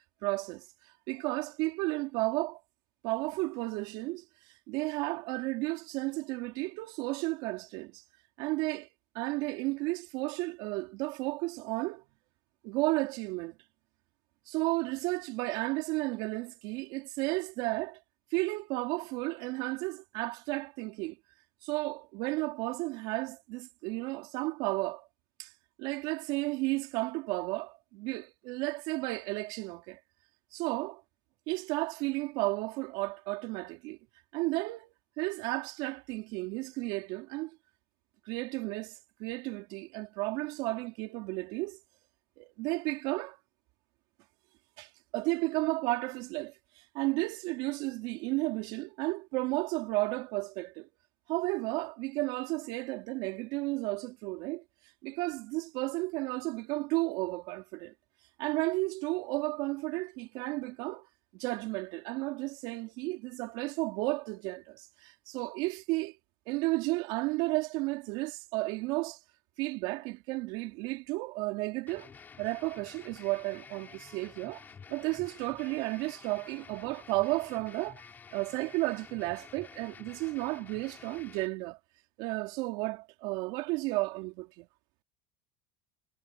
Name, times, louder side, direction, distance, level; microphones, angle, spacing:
voice 1, 0.2-0.7 1.1-2.6 3.0-4.2 4.7-8.0 8.4-8.9 9.1-12.0 12.6-13.6 14.5-18.0 18.3-21.2 21.6-25.1 25.4-25.5 25.8-30.0 30.5-31.0 31.5-34.0 34.3-37.5 38.3-41.8 42.4-43.4 44.8-46.5 46.9-50.9 51.3-54.6 55.0-57.9 58.4-61.1 61.3-66.2 66.5-69.2 69.6-72.1 72.4-78.0 78.3-81.8 82.2-84.7, right 23 dB, 60° right, 4.5 m, -33 dB
sound 1, 71.9-81.5, left 6 dB, 20° left, 6.2 m, -51 dB
cardioid pair, 150°, 9 cm